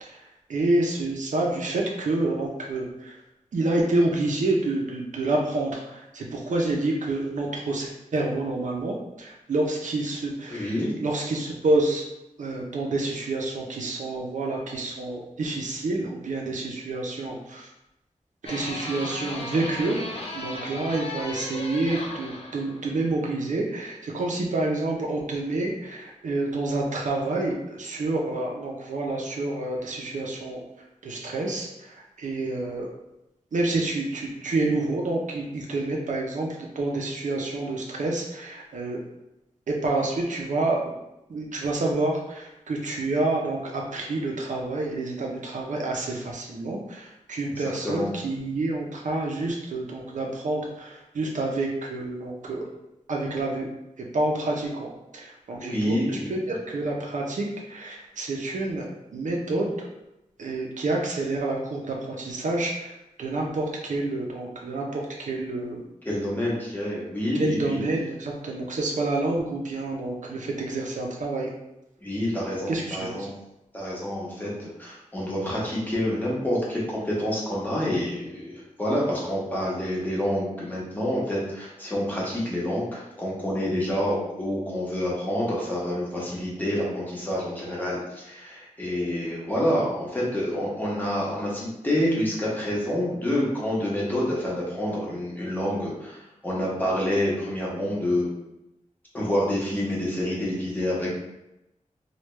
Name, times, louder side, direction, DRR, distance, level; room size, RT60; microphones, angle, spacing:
voice 1, 0.0-3.2 3.5-12.0 12.4-17.7 18.4-20.0 20.3-30.6 31.0-32.9 33.5-39.0 39.7-40.8 41.3-52.6 53.1-53.7 54.0-58.9 59.1-59.9 60.4-65.9 67.4-71.5 72.7-73.3, right 2 dB, 75° right, -1 dB, 0.6 m, -28 dB
voice 2, 10.5-10.9 47.8-48.1 55.5-56.3 66.0-67.8 72.0-73.3 73.7-78.5 78.8-98.3 99.1-101.1, equal, 15° left, -6 dB, 1.1 m, -27 dB
sound 1, 18.4-22.9, left 2 dB, 50° left, 0.6 m, -36 dB
3.2 x 2.3 x 3.1 m, 0.91 s
wide cardioid pair, 110°, 13 cm